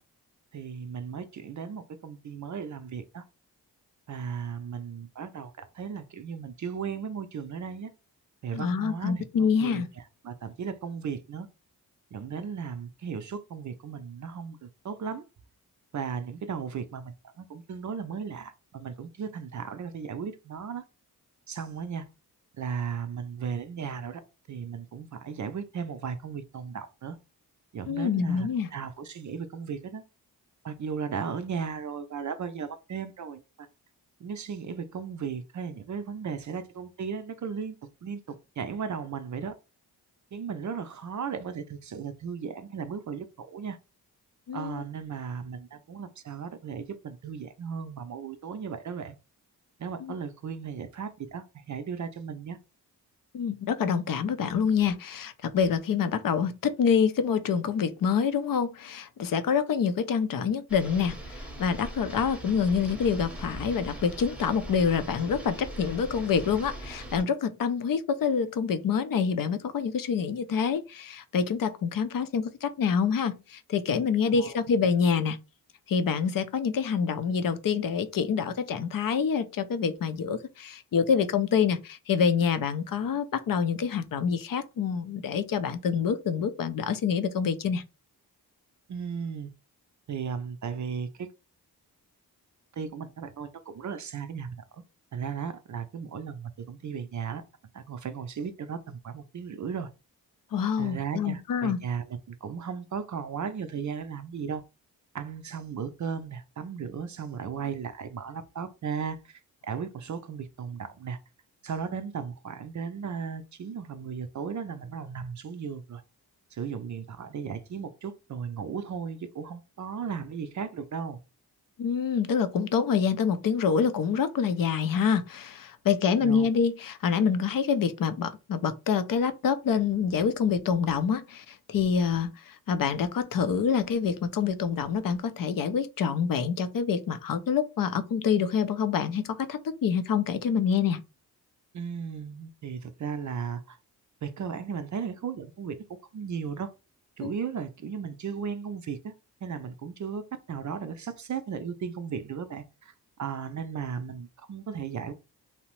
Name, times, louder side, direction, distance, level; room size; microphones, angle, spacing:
voice 1, 0.5-3.2 4.1-7.9 8.4-11.5 12.1-15.2 15.9-20.8 21.5-22.1 22.6-24.2 24.5-27.2 27.7-30.0 30.6-33.7 34.2-39.5 40.3-43.8 44.5-49.2 49.8-52.6 74.3-74.6 88.9-89.5 90.1-91.3 92.7-94.6 95.1-97.4 97.7-99.9 100.8-104.6 105.1-109.4 109.7-111.2 111.6-116.0 116.5-121.2 126.2-126.5 141.7-143.8 144.2-145.8 146.1-146.7 147.2-149.1 149.4-152.9 153.2-155.1, right 6 dB, 50° right, 0.5 m, -36 dB
voice 2, 8.5-9.9 27.9-28.7 44.5-44.8 50.0-50.1 53.3-75.4 75.9-87.8 100.5-101.8 121.8-141.0 147.2-147.3, left 6 dB, 55° left, 0.5 m, -26 dB
sound 1, 60.7-67.2, right 1 dB, 5° right, 0.8 m, -40 dB
2.8 x 2.0 x 3.0 m
cardioid pair, 65°, 40 cm